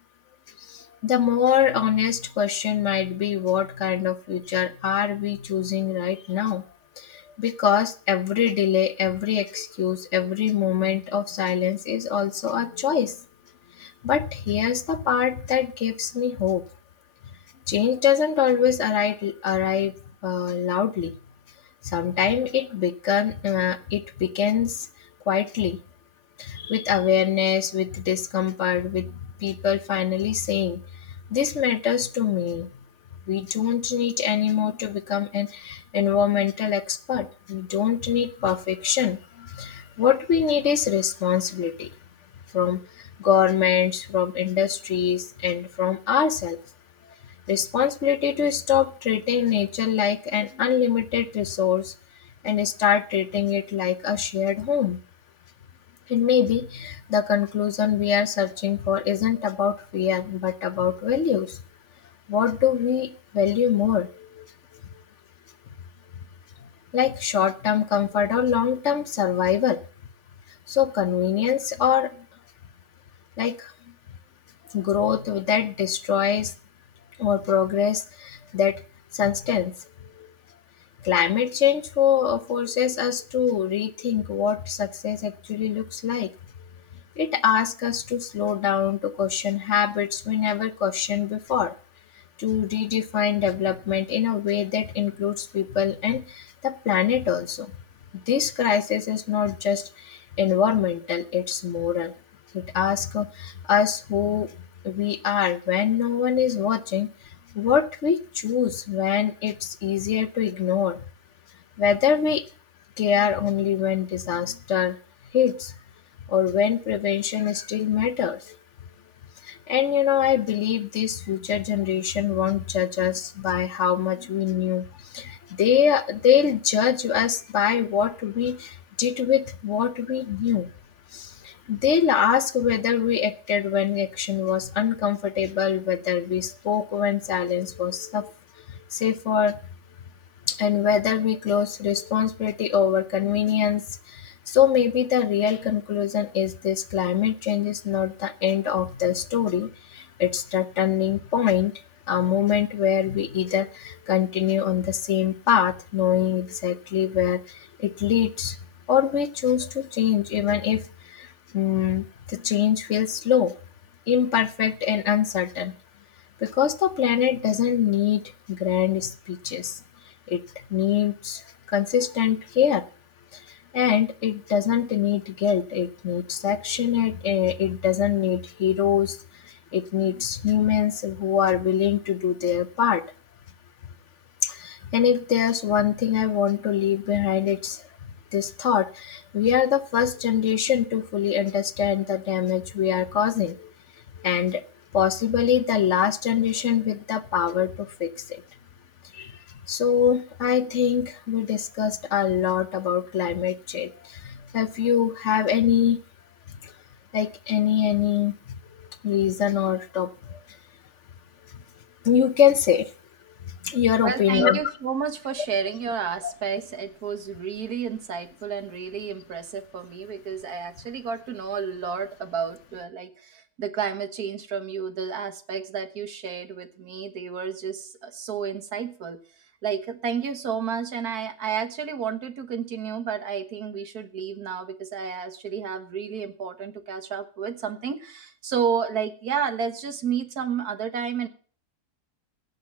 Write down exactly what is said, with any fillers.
The more honest question might be, what kind of future are we choosing right now? Because every delay, every excuse, every moment of silence is also a choice. But here's the part that gives me hope. Change doesn't always arrive, arrive uh, loudly. Sometimes it begun, uh, it begins quietly, with awareness, with discomfort, with people finally saying, "This matters to me." We don't need anymore to become an environmental expert. We don't need perfection. What we need is responsibility from governments, from industries, and from ourselves. Responsibility to stop treating nature like an unlimited resource and start treating it like a shared home. And maybe the conclusion we are searching for isn't about fear but about values. What do we value more? Like short term comfort or long term survival? So, convenience or like growth that destroys or progress that sustains? Climate change for, forces us to rethink what success actually looks like. It asks us to slow down, to question habits we never questioned before, to redefine development in a way that includes people and the planet also. This crisis is not just environmental, it's moral. It asks us who we are when no one is watching, what we choose when it's easier to ignore, whether we care only when disaster hits or when prevention still matters. And you know, I believe this future generation won't judge us by how much we knew. They they'll judge us by what we did with what we knew. They'll ask whether we acted when action was uncomfortable, whether we spoke when silence was suf- safer, and whether we close responsibility over convenience. So maybe the real conclusion is this: climate change is not the end of the story, it's the turning point, a moment where we either continue on the same path, knowing exactly where it leads, or we choose to change, even if mm, the change feels slow, imperfect, and uncertain. Because the planet doesn't need grand speeches, it needs consistent care. And it doesn't need guilt, it needs action, it, eh, it doesn't need heroes, it needs humans who are willing to do their part. And if there's one thing I want to leave behind, it's this thought: we are the first generation to fully understand the damage we are causing, and possibly the last generation with the power to fix it. So, I think we discussed a lot about climate change. If you have any, like any, any reason or top, you can say your Well, thank opinion. you so much for sharing your aspects. It was really insightful and really impressive for me because I actually got to know a lot about uh, like the climate change from you. The aspects that you shared with me, they were just uh, so insightful. Like, thank you so much. And I, I actually wanted to continue, but I think we should leave now because I actually have really important to catch up with something. So, like, yeah, let's just meet some other time and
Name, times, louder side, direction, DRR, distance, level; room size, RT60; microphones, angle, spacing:
voice 1, 0.6-6.6 7.0-13.2 13.8-16.6 17.7-19.9 20.2-21.2 21.8-24.9 25.3-25.8 26.4-30.8 31.3-32.7 33.3-41.9 42.5-46.6 47.5-51.9 52.4-55.0 56.1-61.6 62.3-64.5 66.9-69.8 70.7-72.2 73.4-73.7 74.7-76.5 77.2-78.8 79.1-79.7 80.0-80.3 81.0-86.3 87.2-91.7 92.4-97.7 98.1-102.1 102.5-104.5 104.8-107.1 107.5-111.0 111.8-112.4 113.0-115.0 115.3-115.7 116.3-118.6 119.4-130.7 131.1-138.3 138.7-139.6 140.5-143.8 144.1-151.7 152.1-158.6 158.9-163.5 164.1-165.7 166.4-169.8 170.3-170.4 170.7-172.8 173.3-183.0 184.4-187.9 188.3-193.7 194.2-194.6 194.9-198.4 199.1-199.4 199.7-206.0 206.6-206.7 207.1-210.4 212.0-212.9 213.6-214.6 216.2-216.3, left 9 dB, 55° left, 14 dB, 1.0 m, -24 dB
voice 2, 214.0-229.2 229.6-241.3, right 7 dB, 70° right, 10 dB, 1.9 m, -31 dB
16.5 x 6.6 x 7.2 m, 0.42 s
omnidirectional pair, 1.7 m